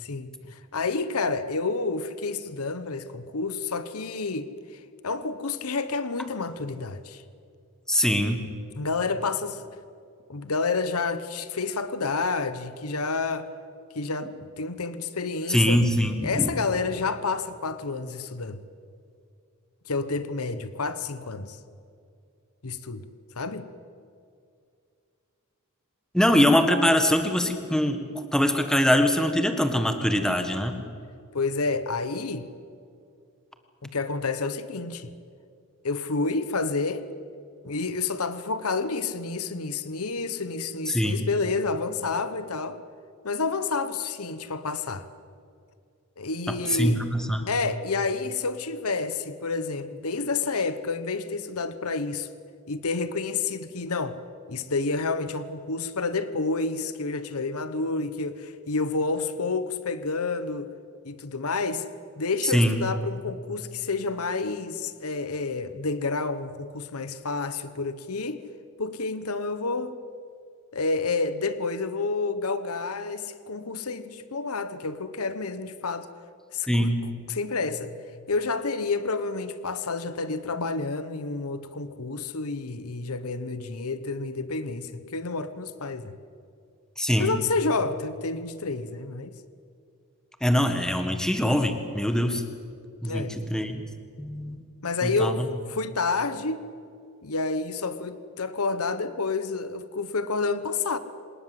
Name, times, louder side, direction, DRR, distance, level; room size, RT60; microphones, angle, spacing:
voice 1, 0.0-4.5 5.0-7.2 8.8-9.6 10.3-13.5 13.9-15.8 16.2-18.6 19.9-21.6 22.6-23.1 23.4-23.7 31.3-32.5 33.8-35.1 35.8-37.0 37.6-42.8 43.2-45.1 46.2-47.0 47.5-52.3 52.7-54.2 54.5-60.7 61.0-61.9 62.2-68.4 68.8-70.0 70.7-76.1 76.5-76.9 77.3-77.9 78.3-86.1 87.2-89.3 93.0-93.3 94.8-96.6 97.2-101.0, left 4 dB, 80° left, 13 dB, 1.1 m, -29 dB
voice 2, 7.9-8.5 15.5-16.5 26.1-30.7 40.9-41.2 46.5-47.5 62.5-62.8 76.7-77.1 87.0-87.4 90.4-92.4 93.0-93.8 94.2-94.6 95.0-95.5, equal, 5° left, 6 dB, 1.6 m, -23 dB
26.0 x 19.5 x 7.7 m, 2.4 s
head